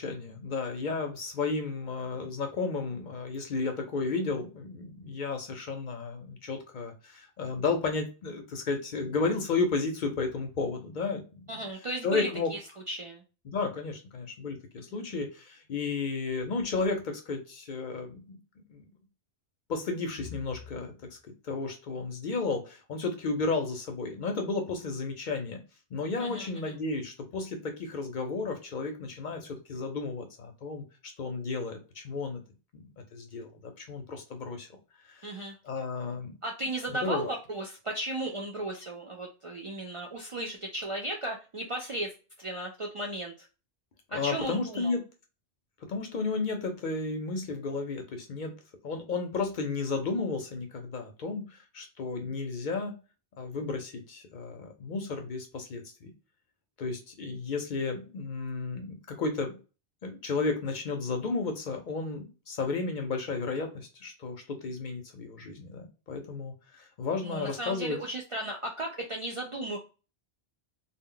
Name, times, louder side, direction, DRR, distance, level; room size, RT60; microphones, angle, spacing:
voice 1, 0.0-11.6 12.0-12.5 13.4-18.4 18.7-18.8 19.7-20.9 21.5-25.6 25.9-30.8 31.2-32.4 32.7-32.8 33.1-33.5 33.8-34.7 35.1-36.3 36.9-37.3 44.1-45.0 45.9-48.5 48.8-53.0 53.4-56.1 56.8-59.5 60.0-68.0, left 4 dB, 55° left, 4 dB, 0.6 m, -33 dB
voice 2, 11.5-12.6 12.9-13.2 26.2-26.7 35.2-35.5 36.4-42.1 42.4-43.5 44.1-45.0 67.2-69.8, right 1 dB, 55° right, 0 dB, 0.3 m, -35 dB
2.0 x 2.0 x 3.7 m, 0.33 s
omnidirectional pair, 1.1 m